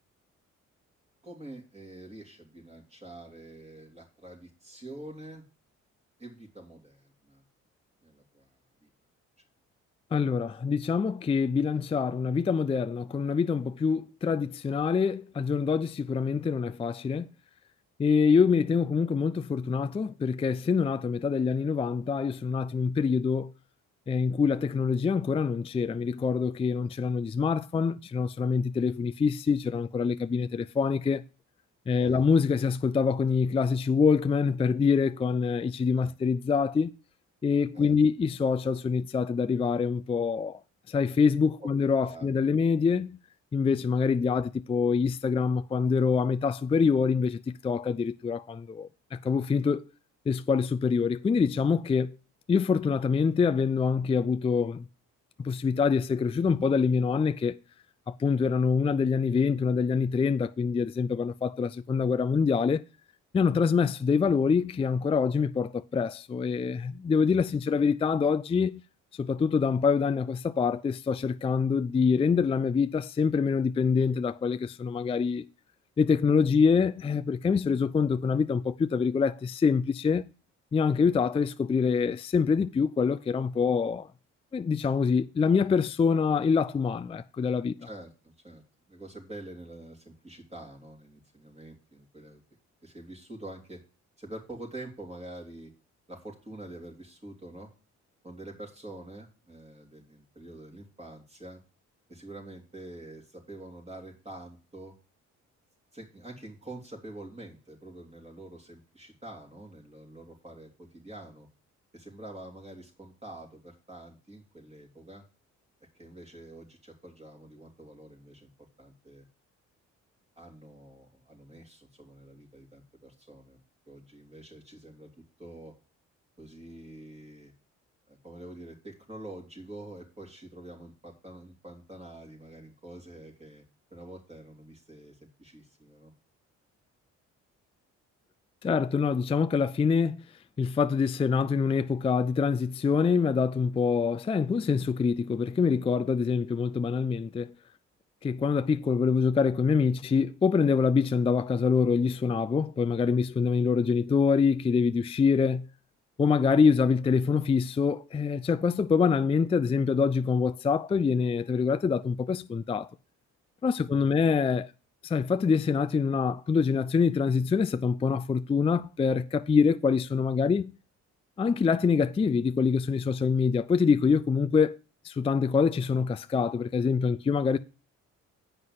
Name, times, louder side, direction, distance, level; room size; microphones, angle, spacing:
voice 1, 1.2-5.4 6.2-7.4 8.0-8.5 8.8-8.9 32.0-32.2 36.0-36.1 37.7-38.0 42.0-42.3 87.8-88.6 88.9-92.4 92.8-93.8 94.2-95.7 96.1-97.7 98.2-101.6 102.1-105.0 105.9-111.5 111.9-115.2 115.9-118.5 118.8-119.3 120.4-123.6 123.9-125.1 125.4-125.7 126.4-127.5 128.1-133.6 133.9-136.1 163.8-164.0, right 1 dB, 20° right, 3.6 m, -46 dB
voice 2, 10.1-17.3 18.0-23.5 24.1-31.2 31.9-36.9 37.4-40.6 40.9-43.2 43.5-49.9 50.3-52.2 52.5-54.9 55.4-57.6 58.1-62.8 63.3-68.8 69.2-75.4 76.0-80.3 80.7-84.1 84.5-87.8 138.6-140.2 140.6-147.5 148.2-155.7 156.2-162.9 163.6-164.7 165.0-170.7 171.4-174.8 175.0-177.6, left 5 dB, 20° left, 0.4 m, -25 dB
8.1 x 5.5 x 7.6 m
cardioid pair, 90°, 30 cm